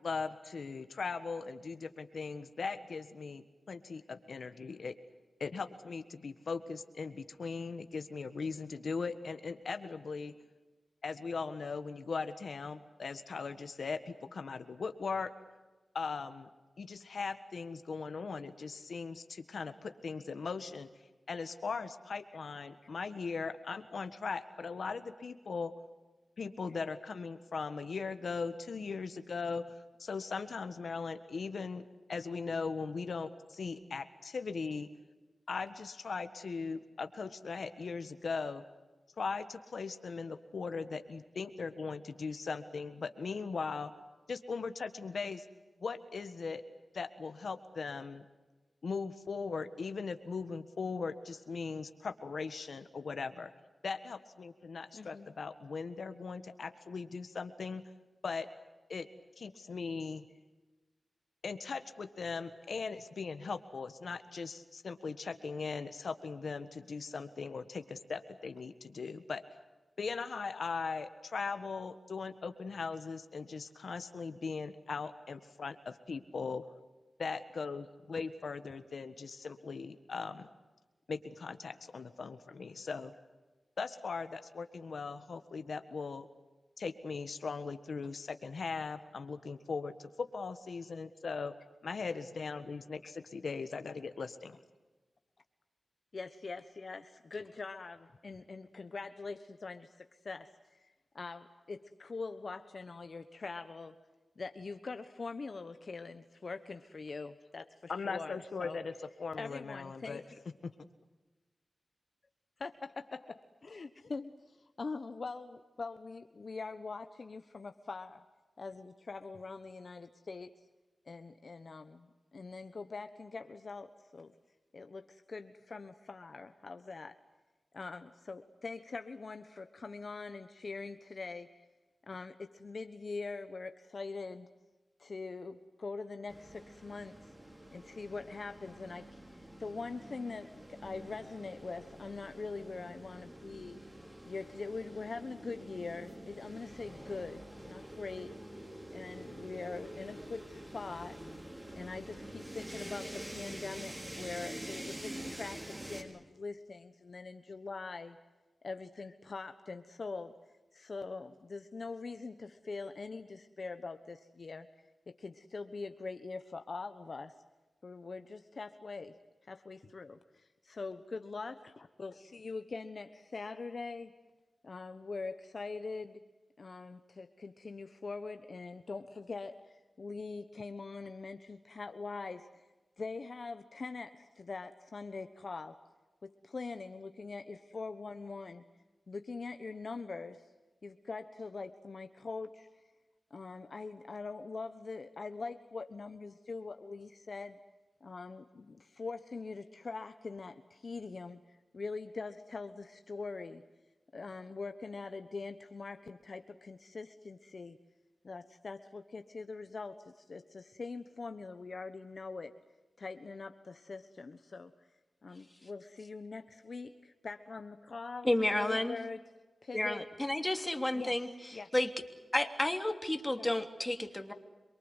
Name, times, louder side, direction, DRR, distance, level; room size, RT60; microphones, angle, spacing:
voice 1, 0.0-4.9 5.4-10.3 11.0-15.3 15.9-16.5 16.8-20.9 21.3-25.7 26.4-29.6 30.0-31.8 32.1-34.9 35.5-38.6 39.2-43.9 44.3-45.4 45.8-46.6 46.9-48.2 48.8-53.5 53.8-57.8 58.2-58.5 58.9-59.1 59.4-60.2 61.4-69.4 70.0-76.6 77.2-80.5 81.1-83.1 83.8-86.3 86.8-91.5 91.8-94.6 107.9-108.9 109.2-110.2 110.6-110.7, left 4 dB, 80° left, 9 dB, 1.5 m, -39 dB
voice 2, 54.9-55.3 78.2-78.3 93.0-93.1 96.1-100.9 101.1-104.0 104.4-108.8 109.4-110.4 112.6-118.2 118.6-120.5 121.1-124.3 124.7-127.2 127.7-131.6 132.1-134.5 135.0-137.2 137.7-143.8 144.2-148.3 148.9-151.2 151.8-158.2 158.6-160.4 160.7-164.7 165.1-167.3 167.8-169.2 169.5-172.1 172.4-174.1 174.6-176.2 176.6-182.7 183.0-185.8 186.2-188.6 189.1-190.5 190.8-192.7 193.3-197.6 198.0-203.6 204.1-207.8 208.2-212.5 213.0-214.7 215.2-219.2 219.6-220.0 220.9-221.7 223.4-223.5, left 4 dB, 65° left, 8 dB, 1.2 m, -43 dB
sound 1, 136.3-156.0, right 1 dB, 20° right, 5.9 m, -47 dB
voice 3, 218.2-219.0 219.7-221.3 221.7-221.9 222.3-224.3, left 1 dB, 20° left, 5 dB, 3.1 m, -31 dB
27.5 x 23.5 x 8.1 m, 1.2 s
cardioid pair, 60°, 0 cm